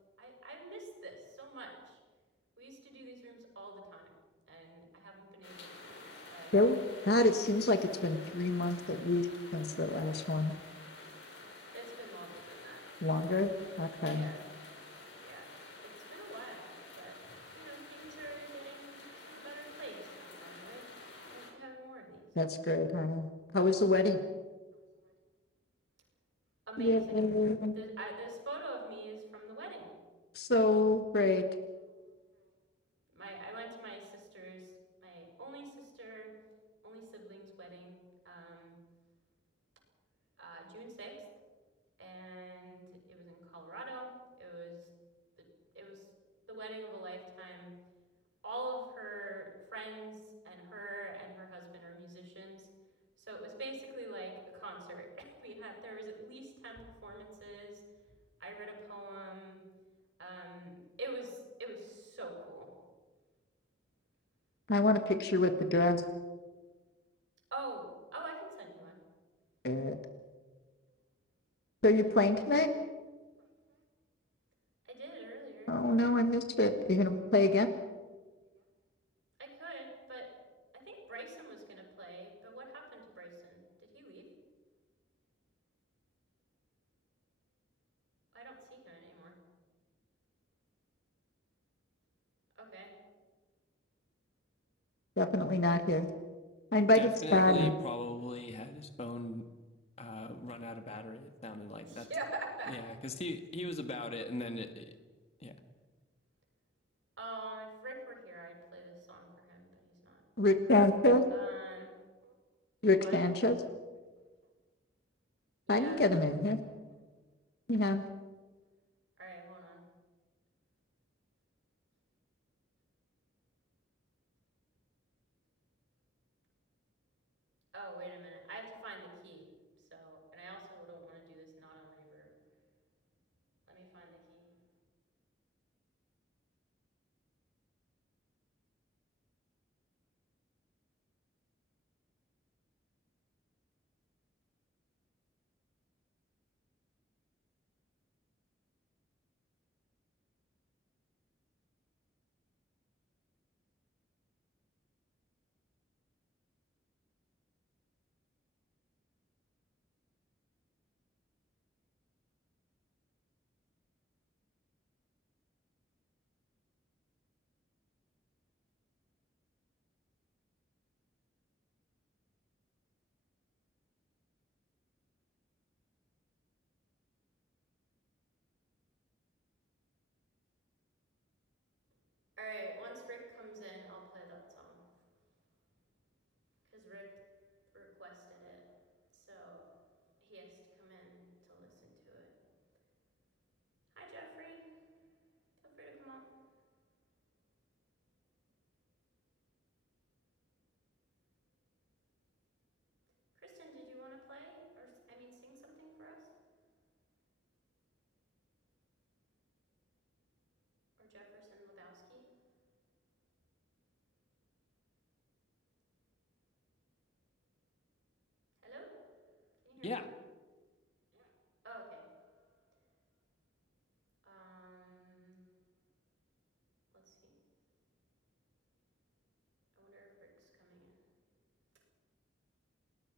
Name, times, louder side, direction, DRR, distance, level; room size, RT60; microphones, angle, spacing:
voice 1, 0.2-2.0 2.6-4.2 4.5-6.0 6.3-6.6 11.7-13.5 14.1-14.5 15.2-15.5 15.8-20.9 21.3-22.2 24.7-25.1 26.7-27.3 27.7-29.9 31.7-32.5 33.1-34.7 35.0-36.3 36.8-38.0 38.2-38.8 40.4-41.2 42.0-44.9 45.4-45.5 45.7-46.1 46.5-47.7 48.4-52.7 53.2-57.8 58.4-59.6 60.2-62.7 67.5-69.0 72.0-72.3 73.1-73.5 74.8-75.7 79.4-80.3 80.7-84.3 88.3-89.4 92.6-92.9 98.4-98.5 101.2-101.3 101.8-103.1 103.5-103.7 104.5-104.6 107.2-110.2 111.3-112.3 113.0-113.3 114.4-114.5 115.7-116.1 116.6-116.7 119.2-119.8 127.7-129.5 129.8-132.4 133.7-134.5 182.4-184.8 186.7-187.4 187.7-188.8 189.1-189.8 190.2-192.4 194.0-195.0 195.6-196.5 203.4-206.4 211.0-212.4 218.6-219.2 219.6-220.1 221.1-221.3 221.6-222.5 224.2-225.4 226.9-227.3 229.8-231.0, right 2 dB, 75° right, 2 dB, 7.2 m, -47 dB
sound 1, 5.4-21.5, left 2 dB, 75° left, 6.2 m, -51 dB
voice 2, 7.0-10.5 13.0-13.5 13.8-14.3 22.4-23.3 23.5-24.2 26.8-27.7 30.3-31.4 64.7-66.0 69.6-70.0 71.8-72.7 75.7-77.7 95.2-96.1 96.7-97.7 110.4-111.3 112.8-113.5 115.7-116.6 117.7-118.1, left 2 dB, 55° left, 8 dB, 1.4 m, -27 dB
voice 3, 96.9-99.4 100.0-102.1 102.7-104.9 105.4-105.5 219.8-220.1, left 2 dB, 35° left, 8 dB, 1.4 m, -40 dB
29.0 x 19.5 x 6.0 m, 1.3 s
head